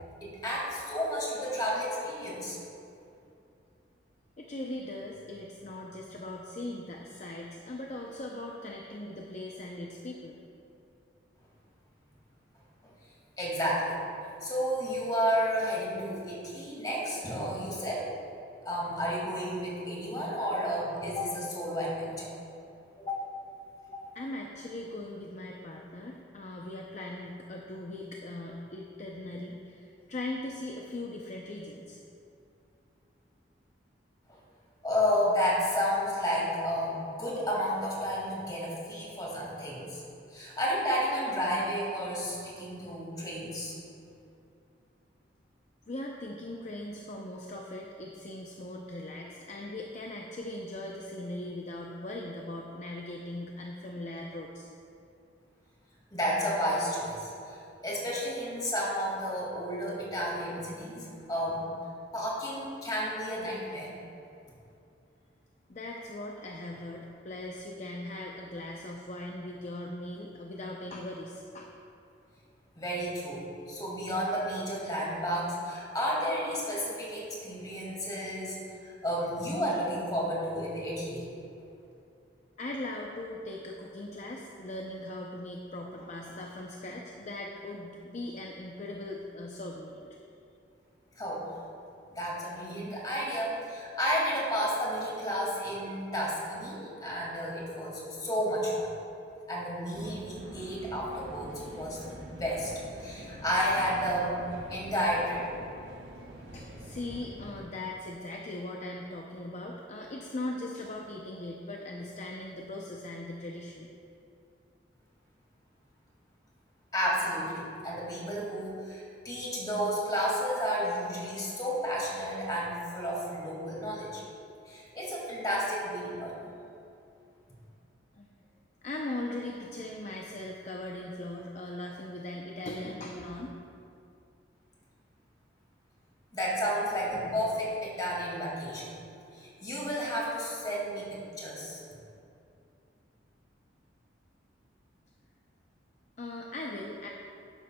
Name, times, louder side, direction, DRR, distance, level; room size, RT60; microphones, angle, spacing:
voice 1, 0.2-2.6 13.4-14.0 14.4-18.0 18.6-22.3 23.0-23.2 23.9-24.0 34.8-40.0 40.3-43.8 56.1-57.6 57.8-61.7 62.1-63.9 72.8-81.3 91.2-91.5 92.1-98.9 99.5-104.4 104.7-105.4 116.9-124.2 124.7-126.5 136.3-138.9 139.3-141.8, equal, 20° left, -4 dB, 2.0 m, -32 dB
voice 2, 4.4-10.4 24.1-32.0 45.9-54.7 65.7-71.7 82.6-90.1 106.5-113.9 128.1-128.3 128.8-133.5 146.2-147.1, left 1 dB, 40° left, 0 dB, 0.5 m, -39 dB
sound 1, 99.9-107.6, right 1 dB, 85° right, 2.2 m, -46 dB
11.5 x 9.6 x 2.2 m, 2.6 s
head